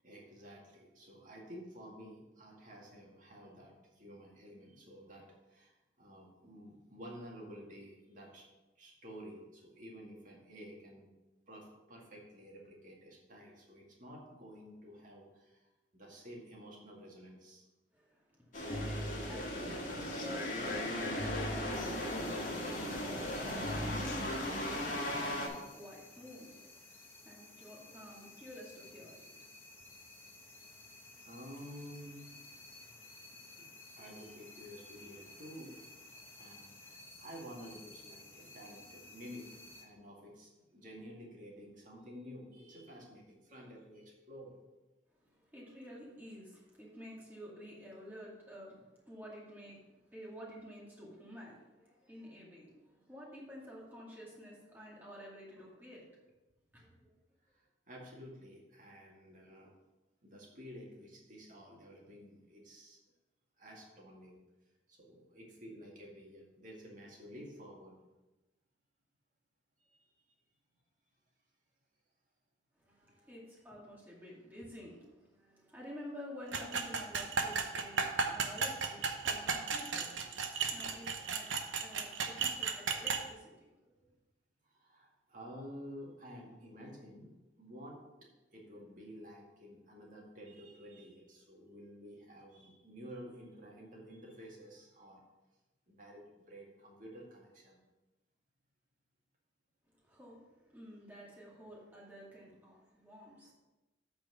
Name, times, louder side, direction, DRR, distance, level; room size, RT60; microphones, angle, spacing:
voice 1, 0.0-8.5 8.8-11.1 11.5-15.7 15.9-17.6 31.2-32.3 33.6-33.7 34.0-35.8 36.3-44.6 57.4-59.7 60.2-63.0 63.6-64.4 64.9-68.0 69.8-70.1 84.6-87.3 87.6-95.2 95.9-97.8, equal, 40° right, -2 dB, 2.0 m, -51 dB
voice 2, 17.9-26.8 27.2-29.5 45.2-56.1 56.7-57.2 72.8-84.1 100.0-103.5, equal, 10° right, -5 dB, 2.3 m, -51 dB
sound 1, 18.5-25.5, left 1 dB, 40° left, 1.9 m, -36 dB
sound 2, 21.7-39.8, left 2 dB, 10° left, 1.0 m, -55 dB
sound 3, 76.5-83.2, right 5 dB, 85° right, 0.9 m, -34 dB
8.4 x 4.5 x 6.1 m, 1.1 s
head